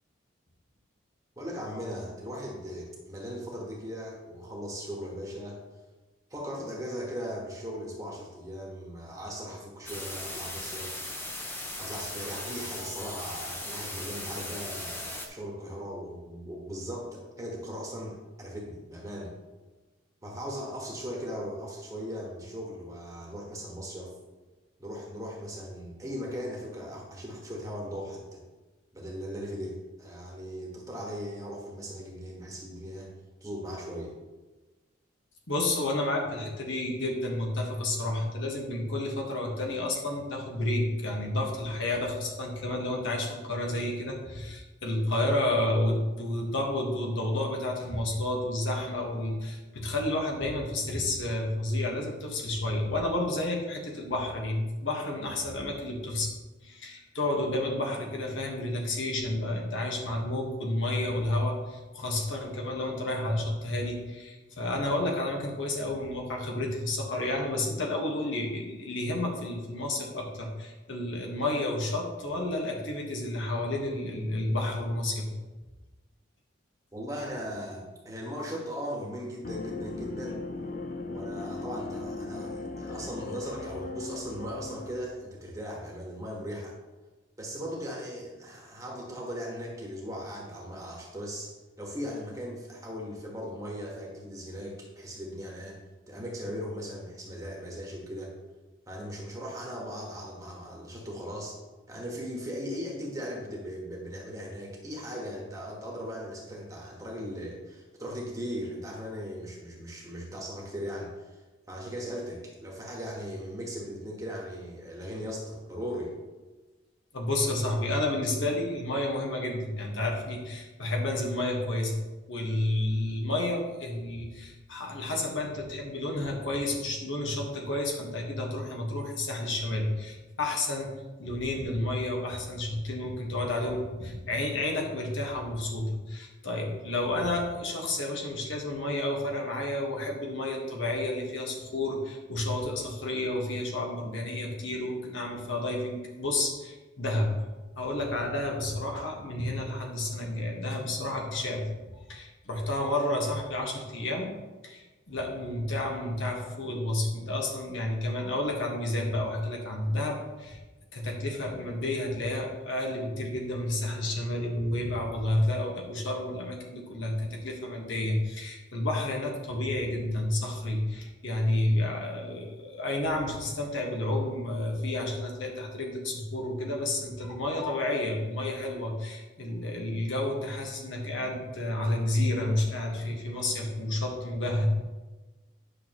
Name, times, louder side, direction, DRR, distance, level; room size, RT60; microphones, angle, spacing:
voice 1, 1.4-5.6 6.3-11.1 11.8-19.3 20.2-24.1 24.8-28.4 28.9-33.1 33.4-34.1 76.9-80.4 81.0-86.8 87.4-95.8 96.1-98.3 98.9-101.6 101.9-111.4 111.7-116.1, equal, 15° right, -2 dB, 1.4 m, -38 dB
sound 1, 9.9-15.3, left 1 dB, 10° left, 0.7 m, -38 dB
voice 2, 35.5-56.3 56.6-75.3 117.1-121.9 122.3-130.9 131.2-147.3 147.7-154.3 154.6-160.6 160.9-184.7, left 1 dB, 75° left, 0 dB, 1.4 m, -30 dB
sound 2, 79.4-85.2, left 3 dB, 40° left, 0.5 m, -38 dB
9.7 x 6.2 x 3.0 m, 1.2 s
head